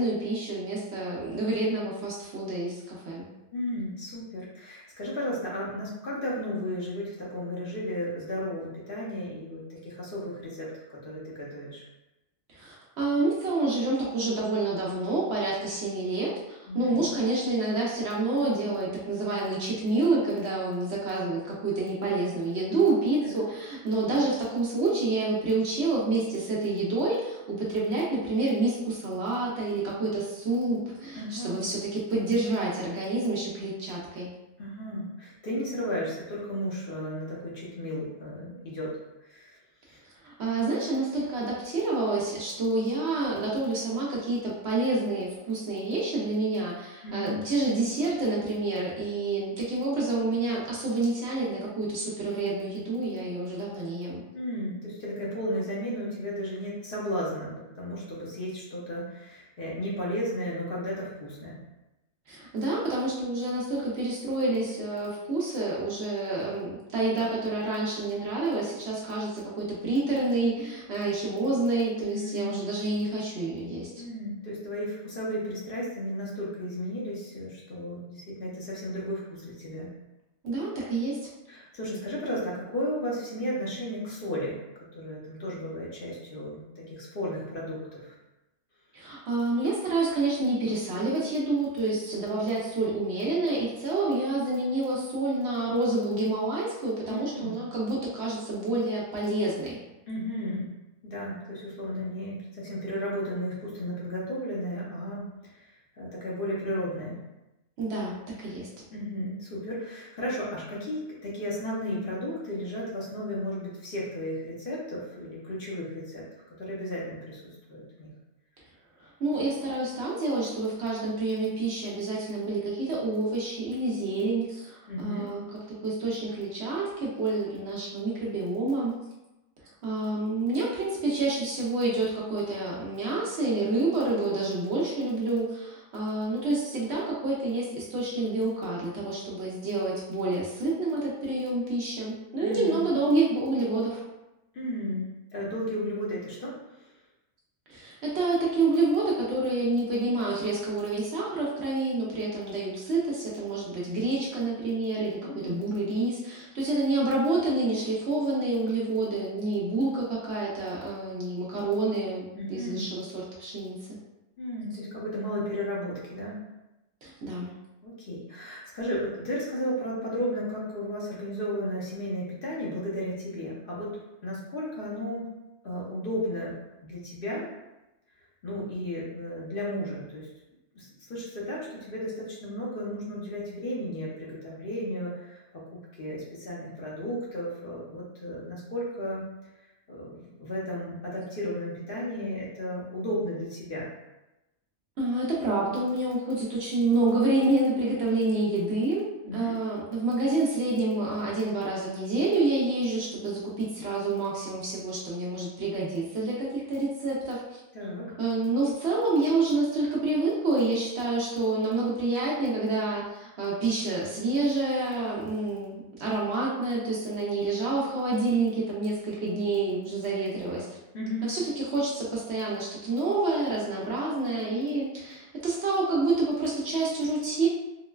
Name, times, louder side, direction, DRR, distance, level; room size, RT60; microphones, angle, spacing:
voice 1, 0.0-3.3 12.5-34.3 40.2-54.2 62.3-73.9 80.4-81.3 88.9-99.8 107.8-108.7 119.0-129.0 129.8-144.0 147.7-163.8 167.0-167.5 195.0-207.6 208.2-220.8 221.3-227.5, right 2 dB, 70° right, -5 dB, 0.8 m, -28 dB
voice 2, 3.5-11.9 16.7-17.0 23.2-23.3 31.2-31.6 34.6-39.6 39.8-40.0 47.0-47.3 54.3-61.6 72.0-72.6 74.0-79.9 81.5-84.6 84.9-88.1 97.1-97.5 100.1-100.7 101.0-107.2 108.4-108.6 108.9-116.3 116.6-118.1 124.9-125.3 142.4-142.8 144.5-146.9 155.2-155.6 162.3-162.9 164.4-166.3 167.8-175.3 175.6-176.5 176.8-177.5 178.4-180.3 180.8-185.7 186.0-189.2 189.9-193.9 199.2-199.5 207.7-208.1 220.9-221.3, equal, 55° left, -5 dB, 0.8 m, -34 dB
3.7 x 2.1 x 2.2 m, 0.97 s
omnidirectional pair, 1.3 m